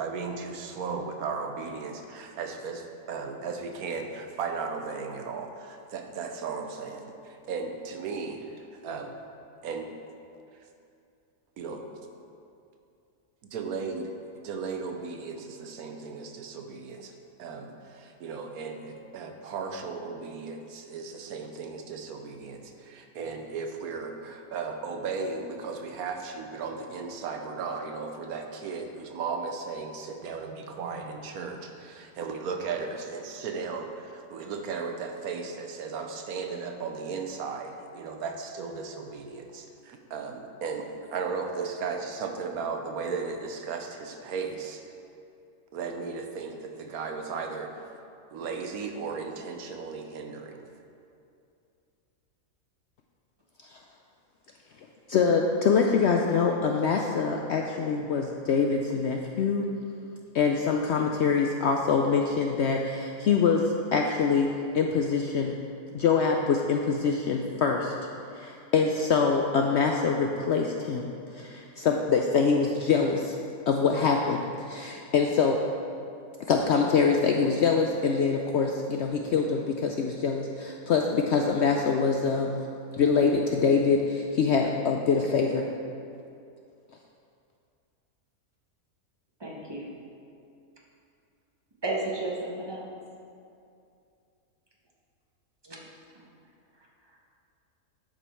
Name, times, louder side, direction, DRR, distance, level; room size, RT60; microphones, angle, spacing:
voice 1, 0.0-7.1 7.5-8.4 8.8-9.1 9.6-9.9 11.6-11.8 13.5-14.1 14.4-17.1 17.4-17.7 18.0-44.8 45.7-47.7 48.3-50.6, right 5 dB, 80° right, 4 dB, 1.2 m, -35 dB
voice 2, 55.1-59.6 60.3-64.5 64.7-65.5 65.9-67.9 68.3-73.3 73.7-75.6 76.5-82.6 83.0-85.7, left 5 dB, 65° left, 2 dB, 0.7 m, -24 dB
voice 3, 89.4-89.9 91.8-92.9 95.6-95.8 96.1-96.3, right 2 dB, 20° right, -3 dB, 1.0 m, -33 dB
11.0 x 5.2 x 4.3 m, 2.5 s
omnidirectional pair, 1.5 m